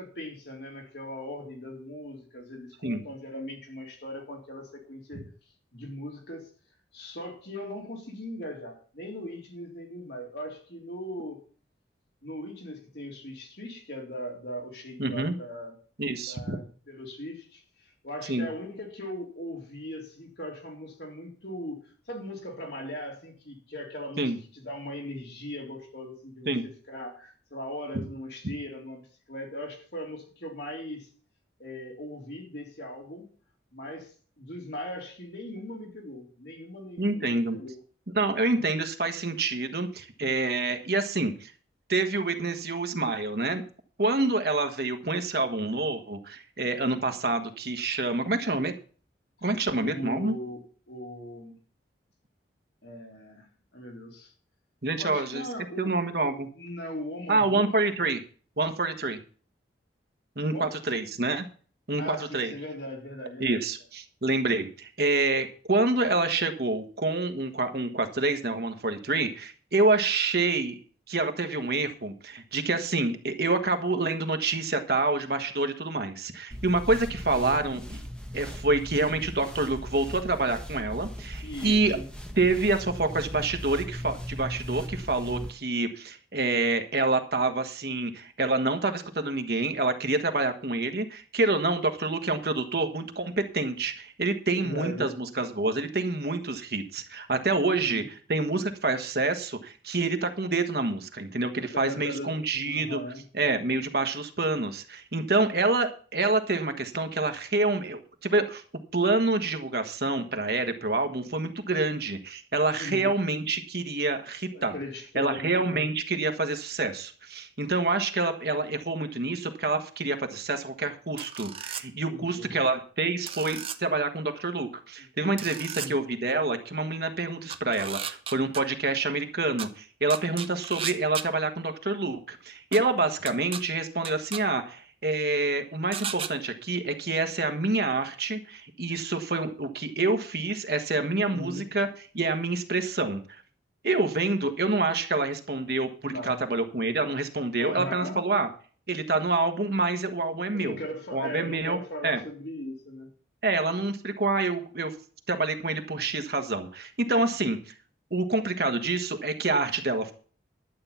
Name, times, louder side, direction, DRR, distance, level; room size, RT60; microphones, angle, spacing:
voice 1, 0.0-5.2 5.7-6.5 6.9-11.4 12.2-15.7 16.3-31.1 31.6-33.3 33.7-34.1 34.4-37.8 49.8-51.5 52.8-54.3 55.0-56.0 56.6-57.8 60.5-60.8 62.0-63.6 81.4-82.1 94.5-95.1 97.7-98.1 101.5-102.4 102.6-103.2 112.8-113.2 114.5-115.8 122.1-122.5 125.2-125.4 125.7-126.0 141.2-141.7 146.0-146.4 147.6-148.2 150.5-153.1, left 1 dB, 65° left, 1 dB, 3.6 m, -39 dB
voice 2, 15.0-15.3 16.0-16.6 18.2-18.5 24.2-24.4 26.5-26.6 37.0-37.6 38.2-41.5 41.9-43.6 44.0-48.7 49.4-50.4 54.8-55.4 55.8-56.5 57.3-58.2 58.6-59.2 60.4-61.5 61.9-62.5 63.4-70.8 71.1-78.0 78.3-82.0 82.4-98.0 98.3-103.0 103.3-108.6 108.9-114.7 115.1-141.9 142.1-143.2 143.8-148.5 148.9-150.8 151.1-152.2 153.4-154.9 155.3-157.7 158.1-160.1, right 3 dB, 55° right, 6 dB, 1.4 m, -27 dB
sound 1, 76.5-85.5, equal, 5° left, 1.2 m, -39 dB
sound 2, 121.2-121.8 123.3-123.8 125.4-125.9 127.5-128.6 129.6-129.7 130.1-131.2 132.7-132.8 133.3-133.6 134.0-134.4 135.9-136.3, right 8 dB, 30° right, 0.7 m, -34 dB
11.5 x 8.7 x 5.7 m, 0.41 s
head